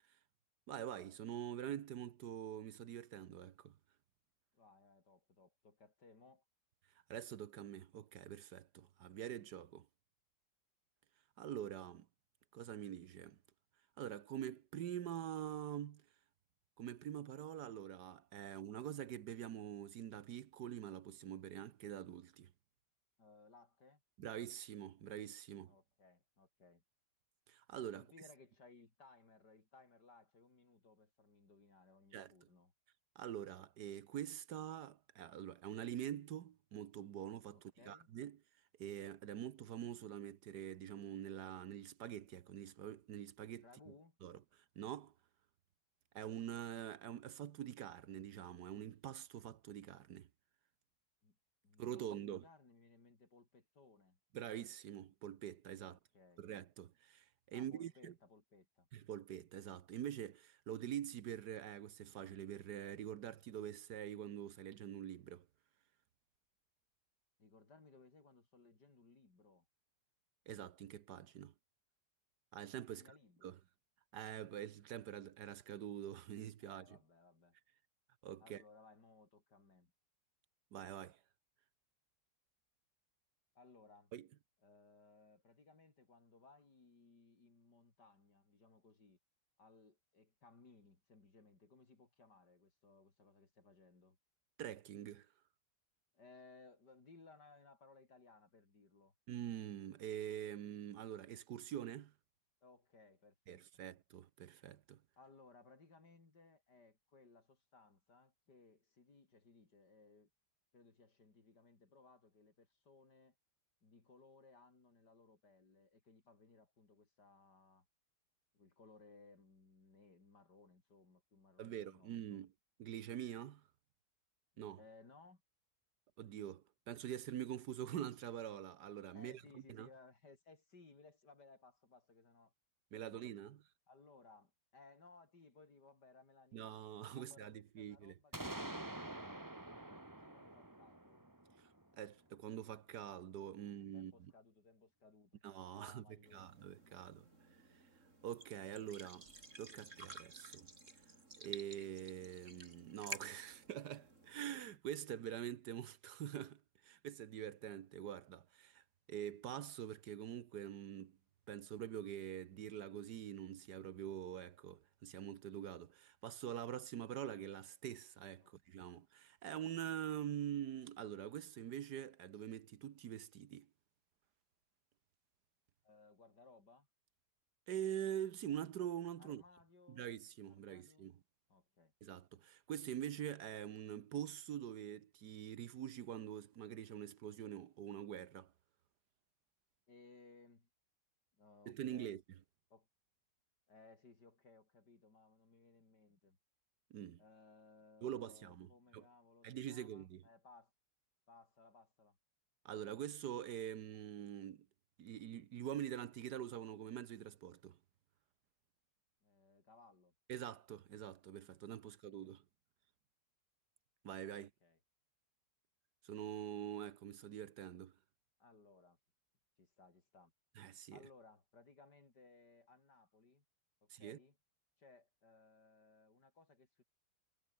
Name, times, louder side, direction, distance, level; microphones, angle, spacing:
voice 1, 0.7-3.7 7.1-9.9 11.4-12.1 12.5-13.4 14.0-16.0 16.8-22.5 24.2-25.7 27.5-28.0 32.1-32.3 33.1-38.4 38.8-43.9 44.2-44.4 44.8-45.1 46.1-50.3 51.8-52.5 54.3-56.0 56.4-58.1 58.9-65.5 70.5-71.5 72.5-73.1 73.4-73.5 74.1-77.0 78.2-78.6 80.7-81.2 84.1-84.3 94.6-95.3 99.3-102.1 103.5-105.0 121.6-122.5 122.8-123.6 124.6-124.8 126.2-129.4 129.7-129.9 132.9-133.6 136.5-138.2 141.6-141.7 142.0-144.1 145.4-147.3 148.2-149.3 149.6-150.7 151.4-158.8 159.1-161.2 161.5-173.7 177.7-179.4 179.9-181.2 182.0-188.5 191.7-192.2 196.9-197.2 198.0-199.0 199.4-200.2 202.6-204.7 205.0-207.8 210.3-212.4 214.0-214.5 216.0-217.9 220.6-221.0 223.9-224.2, right 10 dB, 70° right, 1.4 m, -45 dB
voice 2, 4.5-6.4 23.2-24.0 25.7-26.8 27.9-32.7 37.5-38.1 43.6-44.2 51.2-51.4 51.6-54.2 55.8-56.4 57.5-58.9 67.4-69.7 72.9-73.6 76.6-77.6 78.4-79.9 83.5-84.1 84.6-89.2 89.6-94.2 96.1-99.1 102.6-103.8 105.2-110.3 110.7-113.4 113.8-117.9 118.5-122.4 124.8-125.4 129.1-132.5 133.0-133.4 133.9-136.8 137.1-141.2 143.6-145.4 145.7-146.4 168.4-168.5 175.8-176.9 179.2-180.1 180.5-181.1 181.5-181.9 189.9-190.7 191.4-192.2 192.7-192.9 193.7-196.4 197.2-200.7 201.3-202.2 209.2-210.1 211.8-212.0 212.2-212.4 214.3-214.8 218.4-219.0 219.6-220.3 220.9-223.4 223.8-224.4 224.8-226.8, left 3 dB, 70° left, 4.6 m, -63 dB
sound 1, 138.3-142.1, right 1 dB, 10° right, 1.7 m, -48 dB
sound 2, 146.3-154.8, right 2 dB, 45° right, 4.5 m, -54 dB
omnidirectional pair, 1.9 m